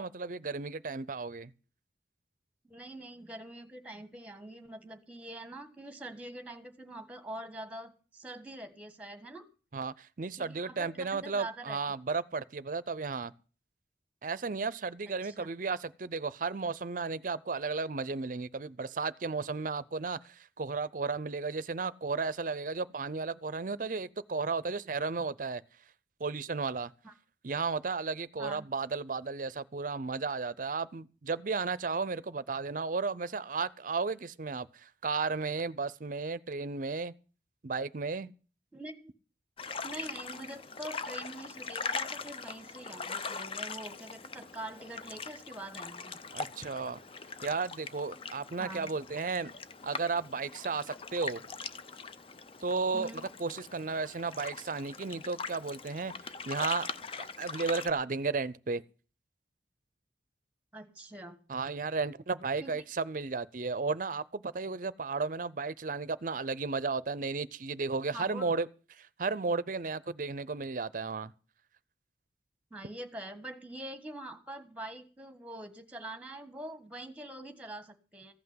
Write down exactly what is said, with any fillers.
मतलब ये गर्मी के टाइम पे आओगे? नहीं नहीं, गर्मियों के टाइम पे ही आऊंगी। मतलब कि ये है ना, क्योंकि सर्दियों के टाइम पे फिर वहां पर और ज्यादा सर्दी रहती है शायद, है ना। हाँ नहीं, क्योंकि सर्दियों के यहाँ टाइम पर पे ना ठंड मतलब ज्यादा रहती हाँ है। बर्फ पड़ती है, पता है, तब यहाँ। ऐसा नहीं है, आप सर्दी गर्मी अच्छा। कभी भी आ सकते हो। देखो हर मौसम में आने के आपको अलग अलग मजे मिलेंगे। कभी बरसात के मौसम में आपको ना कोहरा कोहरा मिलेगा। जैसे ना कोहरा ऐसा लगेगा, जो पानी वाला कोहरा नहीं होता, जो एक तो कोहरा होता है जो शहरों में होता है, पोल्यूशन वाला। हाँ यहाँ होता है अलग ही कोहरा, हाँ। बादल बादल जैसा, पूरा मजा आ जाता है। आप जब भी आना चाहो मेरे को बता देना। और वैसे आ आओगे किस में आप? कार में, बस में, ट्रेन में, बाइक में? नहीं नहीं नहीं, मुझे तो ट्रेन में ही छुटेगा, तो फिर वहीं से ही आऊंगी ट्रेन में। वो क्या कहते हैं, तत्काल टिकट लेके उसके बाद आएंगे। अच्छा यार देखो, आप ना क्या हाँ। बोलते हैं, अगर आप बाइक से आ सकते हो तो हम्म। मतलब कोशिश करना वैसे ना बाइक से आने की। नहीं तो क्या बोलते हैं, यहाँ अवेलेबल करा देंगे रेंट पे। अच्छा। हाँ यहाँ रेंट पे ना बाइक वाइक क्योंकि सब मिल जाती है। और ना आपको पता ही होगा, जैसे पहाड़ों में ना बाइक चलाने का अपना अलग ही मजा होता है। नई नई चीजें देखोगे, हाँ हर वो मोड़ हर मोड़ पे नया कुछ देखने को मिल जाता है वहाँ। हाँ ये तो है, बट ये है कि वहां पर बाइक वो जो चलाना है वो वहीं के लोग ही चला सकते हैं।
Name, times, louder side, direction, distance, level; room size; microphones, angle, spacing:
voice 1, 0.0-1.5 9.7-13.3 14.2-25.6 26.2-26.9 27.4-37.1 37.6-38.3 46.3-47.0 47.4-49.5 49.8-51.4 52.6-53.1 53.4-56.1 56.4-56.9 57.2-58.8 61.5-68.7 68.9-71.3, right 4 dB, 45° right, 0.6 m, -34 dB
voice 2, 2.6-9.4 10.4-11.8 15.2-15.5 27.0-27.1 28.4-28.7 38.7-39.1 39.8-46.1 48.6-48.9 52.9-53.3 60.7-61.4 62.6-62.8 68.1-68.4 72.7-78.3, right 1 dB, 5° right, 1.4 m, -44 dB
sound 1, 39.6-57.9, left 5 dB, 30° left, 0.5 m, -41 dB
15.0 x 5.9 x 9.5 m
head